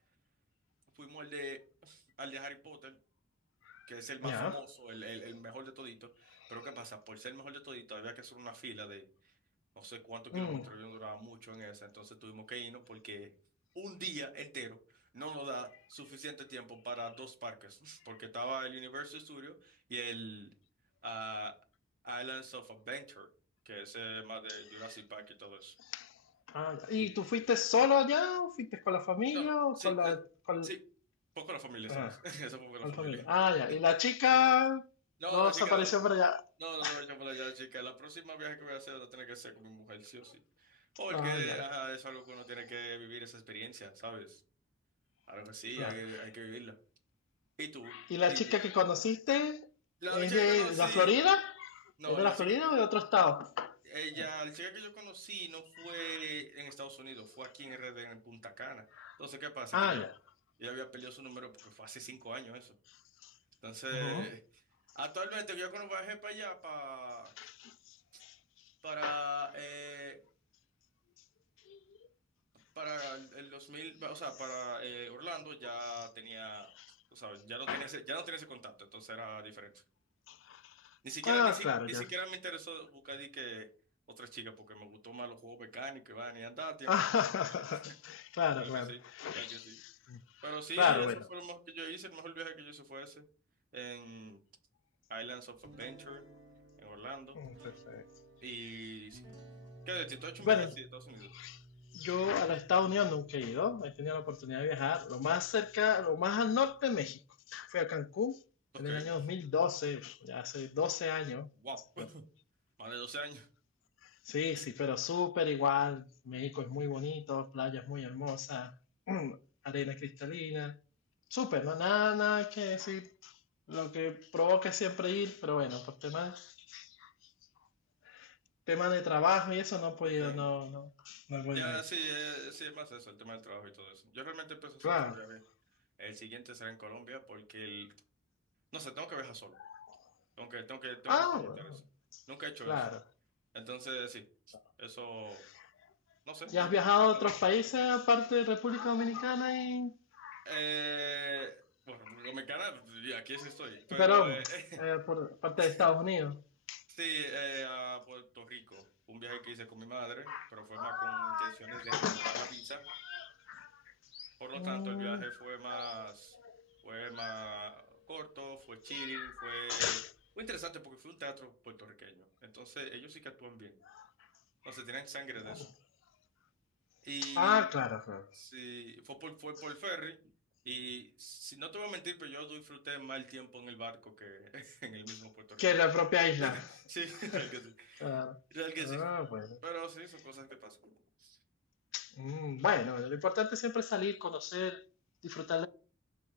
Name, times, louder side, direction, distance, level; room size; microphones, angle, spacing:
voice 1, 1.0-3.0 3.9-9.0 9.8-13.3 13.7-14.8 15.1-20.5 21.0-21.5 22.0-23.3 23.7-25.7 26.9-27.4 29.3-30.2 30.6-30.8 31.4-33.3 35.2-35.9 36.6-44.4 45.3-46.8 47.6-48.0 48.3-48.5 50.0-51.1 52.0-52.5 53.8-58.8 59.2-60.0 60.6-62.7 63.6-64.4 64.9-67.3 68.1-68.2 68.8-70.2 72.8-76.7 77.1-79.7 81.0-83.7 84.2-87.0 87.7-87.8 88.6-89.0 89.3-89.8 90.4-93.2 93.7-94.4 95.1-96.2 96.8-97.7 98.4-99.3 99.9-101.3 108.8-109.3 111.6-112.2 112.8-113.5 114.5-114.7 130.0-130.5 131.5-135.4 136.0-137.9 138.7-139.5 140.4-141.7 142.3-142.9 143.5-144.2 144.5-145.4 146.3-146.9 147.1-147.3 150.4-151.6 151.9-154.8 155.6-155.8 156.9-158.8 159.1-162.8 164.4-166.4 166.8-170.0 170.4-173.8 174.6-175.7 177.0-177.7 178.3-180.2 180.6-185.6 186.4-186.6 186.9-188.2 188.5-189.1 189.6-190.9 191.2-191.4, right 3 dB, 45° right, 0.9 m, -43 dB
voice 2, 4.2-4.6 10.3-10.6 25.9-26.1 26.5-30.2 30.5-30.7 31.9-32.2 32.8-34.8 35.3-36.4 36.8-37.0 41.1-41.6 45.8-45.9 48.1-49.7 50.1-53.7 54.2-54.3 56.0-56.1 59.0-59.1 59.7-60.1 63.9-64.3 67.4-67.7 68.2-68.3 69.0-69.2 71.7-71.8 77.7-77.9 80.3-80.6 81.2-82.0 86.9-89.6 90.1-90.2 90.8-91.2 97.4-98.0 100.5-100.7 101.3-101.6 101.9-107.2 107.5-108.4 108.8-111.5 114.3-118.7 119.1-119.4 119.6-120.7 121.3-123.3 123.7-126.9 128.1-128.3 128.7-131.8 134.8-135.2 139.7-140.0 141.1-141.8 142.7-143.0 146.5-150.6 154.0-154.4 154.8-156.4 156.7-156.8 160.3-160.4 160.7-162.6 162.9-163.7 164.6-165.2 165.7-165.9 168.9-170.1 173.9-174.1 174.6-174.7 175.5-175.6 177.2-178.3 185.6-186.6 187.3-187.4 188.0-188.4 188.8-189.6 191.9-194.8 195.2-195.7, left 7 dB, 80° left, 0.3 m, -32 dB
sound 1, 95.6-107.1, right 1 dB, 75° right, 1.7 m, -57 dB
sound 2, 161.2-162.5 162.8-163.6 164.0-164.4 165.0-169.6 170.0-170.6, left 8 dB, 65° left, 0.9 m, -54 dB
6.3 x 3.4 x 4.7 m
head